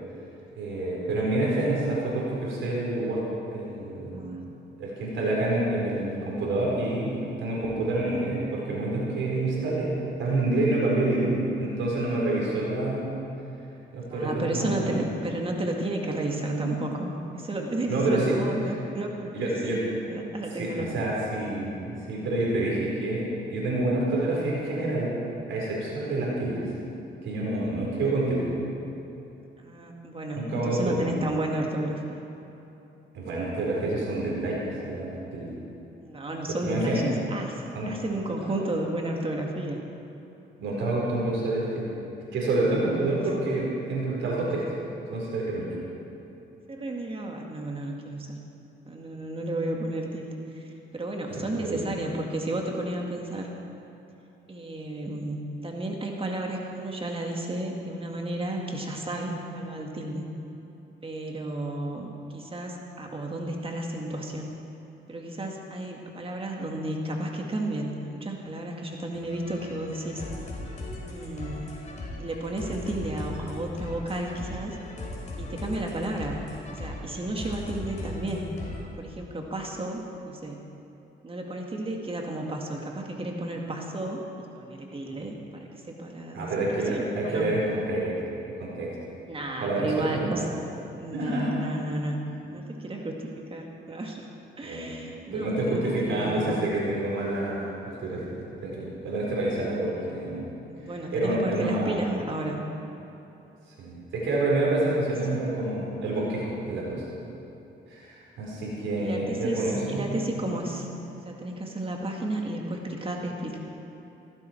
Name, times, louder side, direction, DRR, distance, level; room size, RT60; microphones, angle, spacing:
voice 1, 0.5-3.2 3.5-4.3 4.8-13.1 13.9-15.0 17.9-18.3 18.6-18.7 19.3-19.8 20.5-23.2 23.5-25.1 25.5-26.6 27.2-28.5 30.3-31.0 33.1-35.5 36.6-37.0 37.7-37.9 40.6-41.9 42.3-44.7 45.1-45.7 51.3-51.8 86.3-88.1 88.6-88.9 89.6-90.4 91.1-91.6 94.6-94.9 95.3-100.5 100.8-102.0 103.8-107.0 107.9-110.5, right 2 dB, 75° right, -4 dB, 4.4 m, -28 dB
voice 2, 4.1-4.5 14.1-19.3 20.1-21.1 29.6-32.2 36.0-39.8 43.3-43.4 46.7-48.4 48.9-53.5 54.5-55.4 55.6-60.3 61.0-64.5 65.1-70.2 71.1-71.7 72.2-74.8 75.4-76.4 76.7-78.4 79.0-80.6 81.2-87.4 89.3-90.4 91.0-92.2 92.5-94.2 94.6-96.6 100.7-102.7 109.0-110.9 111.2-113.6, right 1 dB, 30° right, 0 dB, 1.9 m, -32 dB
sound 1, 69.1-78.9, left 2 dB, 40° left, 3.8 m, -38 dB
17.0 x 15.5 x 4.6 m, 3.0 s
cardioid pair, 90°, 20 cm